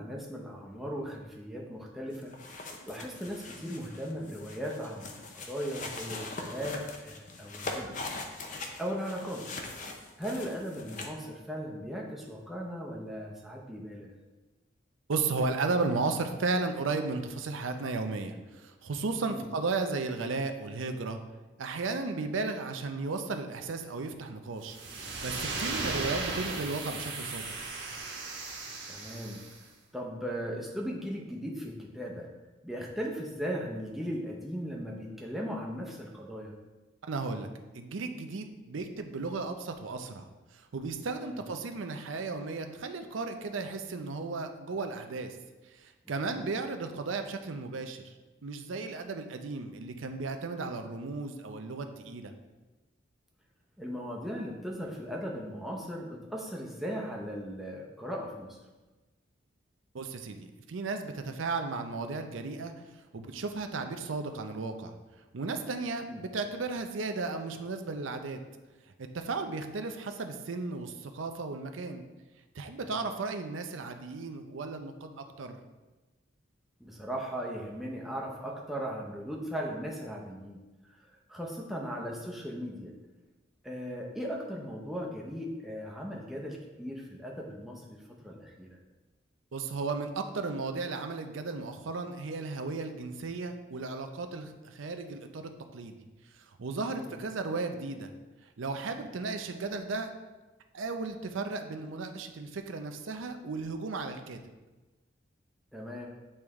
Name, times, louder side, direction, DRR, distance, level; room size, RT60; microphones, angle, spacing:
voice 1, 0.0-2.4 2.9-8.0 8.8-9.5 10.2-14.1 19.3-19.5 28.9-29.4 29.9-32.3 32.6-36.5 41.3-41.5 46.0-46.4 53.8-58.6 66.1-66.3 76.8-83.0 83.6-88.8 96.9-97.1 105.7-106.1, equal, ahead, -2 dB, 0.6 m, -38 dB
sound 1, 2.1-11.2, left 3 dB, 40° left, 0.6 m, -42 dB
voice 2, 15.1-21.2 21.6-24.8 25.2-27.5 37.0-37.5 37.7-40.2 40.5-45.4 45.8-48.1 48.4-52.3 59.9-62.7 63.1-65.0 65.3-68.4 69.0-72.0 72.5-75.6 89.5-96.0 96.6-98.1 98.6-100.1 100.7-104.4, right 3 dB, 80° right, 6 dB, 0.6 m, -35 dB
sound 2, 24.6-29.6, right 3 dB, 60° right, 1.0 m, -36 dB
8.6 x 3.3 x 3.6 m, 1.2 s
head